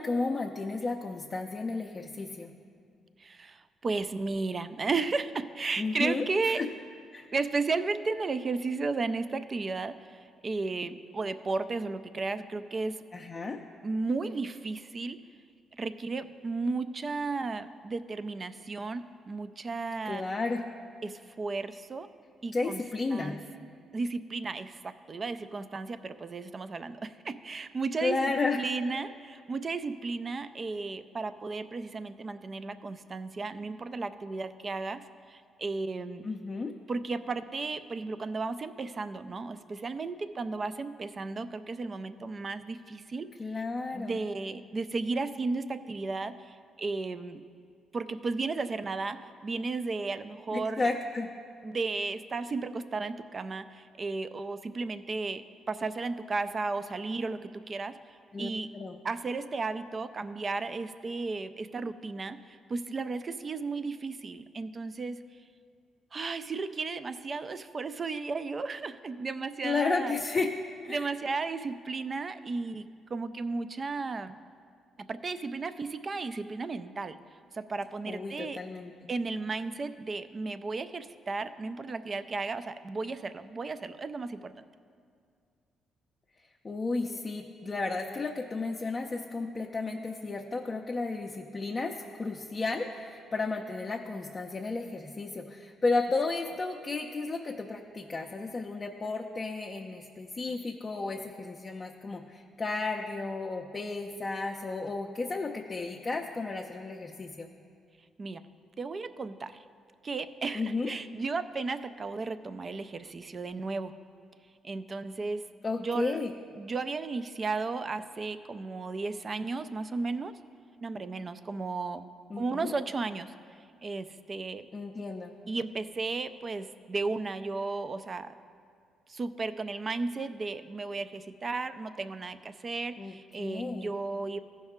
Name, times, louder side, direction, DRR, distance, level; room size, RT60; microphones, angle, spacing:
voice 1, 0.0-2.5 5.8-6.2 6.6-6.7 7.1-7.3 13.1-13.6 20.0-20.6 22.5-23.4 28.0-28.6 36.2-36.7 43.4-44.2 50.5-51.3 58.3-59.0 69.6-70.5 70.8-71.1 78.1-78.9 86.6-91.9 92.2-107.5 110.5-110.9 115.6-116.3 122.3-122.7 124.7-125.3 133.0-133.9, left 3 dB, 30° left, 1 dB, 0.5 m, -33 dB
voice 2, 3.2-6.6 7.3-13.0 13.8-15.2 15.8-20.2 21.0-22.1 22.4-22.8 23.1-23.4 23.9-36.2 36.9-43.3 43.9-47.4 47.9-50.9 51.6-58.7 59.0-65.2 66.1-70.2 70.9-74.4 75.0-77.2 77.5-78.6 79.1-84.5 108.2-108.4 108.8-109.6 110.0-113.9 114.6-115.5 115.8-116.2 116.6-120.4 120.8-122.1 122.4-123.3 123.8-124.7 125.5-128.3 129.1-134.4, right 3 dB, 35° right, 12 dB, 0.4 m, -34 dB
15.0 x 5.4 x 3.6 m, 2.2 s
cardioid pair, 90°, 0 cm